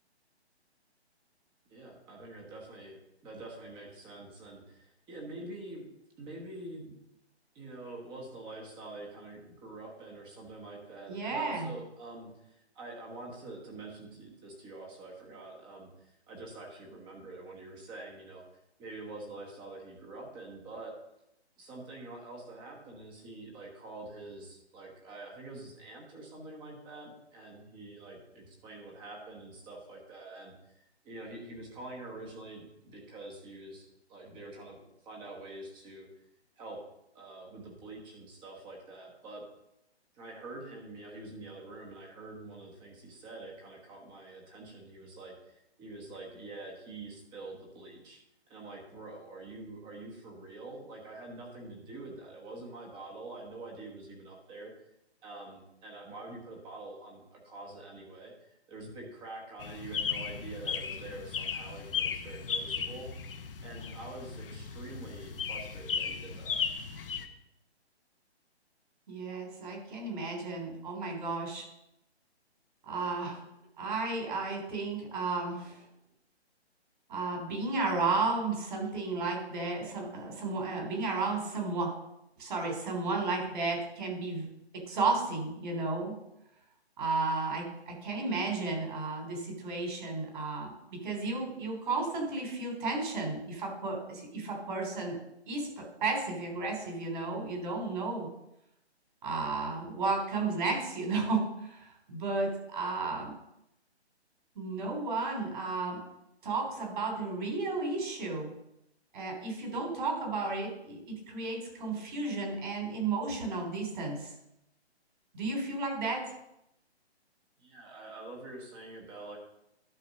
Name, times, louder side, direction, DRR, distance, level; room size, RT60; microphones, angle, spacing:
voice 1, 1.7-5.9 6.2-7.0 7.5-18.4 18.8-20.9 21.6-36.1 36.6-36.8 37.1-39.5 40.1-48.2 48.5-54.7 55.2-63.1 63.6-66.6 117.6-119.4, right 2 dB, 15° right, 0 dB, 1.2 m, -46 dB
voice 2, 11.1-11.7 69.1-71.7 72.8-73.4 73.8-75.8 77.1-81.9 82.4-84.5 84.9-86.1 87.0-90.7 91.0-95.2 95.5-98.3 99.2-103.3 104.5-106.0 106.4-108.5 109.1-114.3 115.3-116.3, right 3 dB, 45° right, 1 dB, 3.4 m, -33 dB
sound 1, 59.6-67.2, left 6 dB, 55° left, 1.0 m, -36 dB
11.5 x 4.2 x 6.4 m, 0.83 s
figure-of-eight pair, 145°, 33 cm